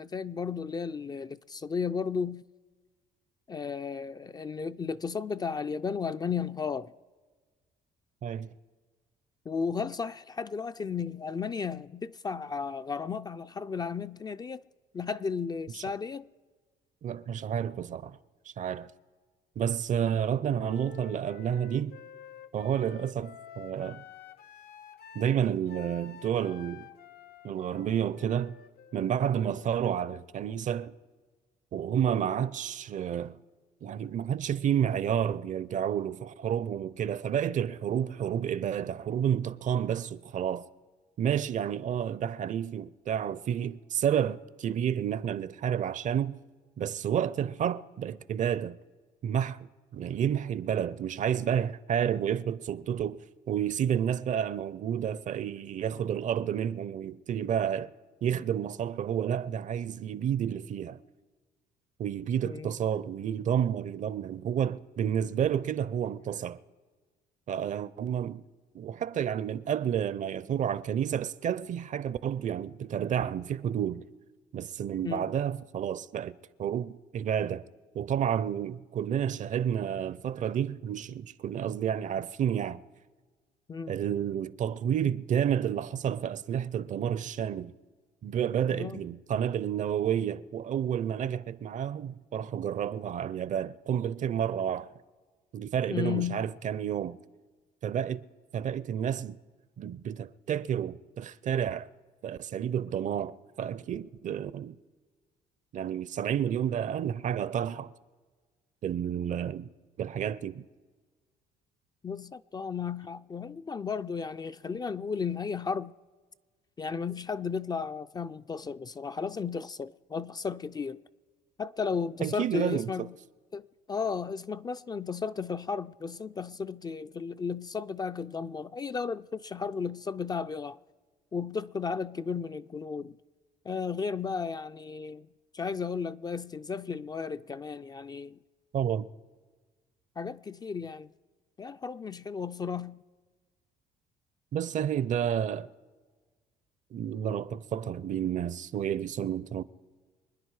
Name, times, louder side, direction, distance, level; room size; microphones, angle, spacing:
voice 1, 0.0-2.4 3.5-6.9 9.5-14.6 14.9-16.3 62.4-62.7 75.0-75.3 83.7-84.0 88.7-89.1 95.9-96.5 112.0-115.9 116.8-121.0 121.6-123.1 123.5-130.8 131.3-133.2 133.6-135.3 135.5-138.4 140.2-141.1 141.6-143.0, left 5 dB, 25° left, 0.4 m, -34 dB
voice 2, 17.0-18.2 18.5-18.9 19.6-22.0 22.5-24.0 25.1-26.9 27.4-28.6 28.9-31.0 31.7-33.4 33.8-40.7 41.2-46.4 46.8-48.8 49.2-57.9 58.2-61.0 62.0-66.6 67.5-68.4 68.7-74.0 74.5-77.7 77.9-82.8 83.9-87.7 88.2-94.9 95.5-97.2 97.8-98.2 98.5-99.4 99.8-101.9 102.2-104.8 105.7-107.9 108.8-109.7 110.0-110.6 122.2-123.1 138.7-139.1 144.5-145.7 146.9-149.6, right 9 dB, 50° right, 0.6 m, -30 dB
Wind instrument woodwind instrument, 20.6-30.4, left 9 dB, 65° left, 0.7 m, -50 dB
26.0 x 9.9 x 4.8 m
cardioid pair, 110°, 17 cm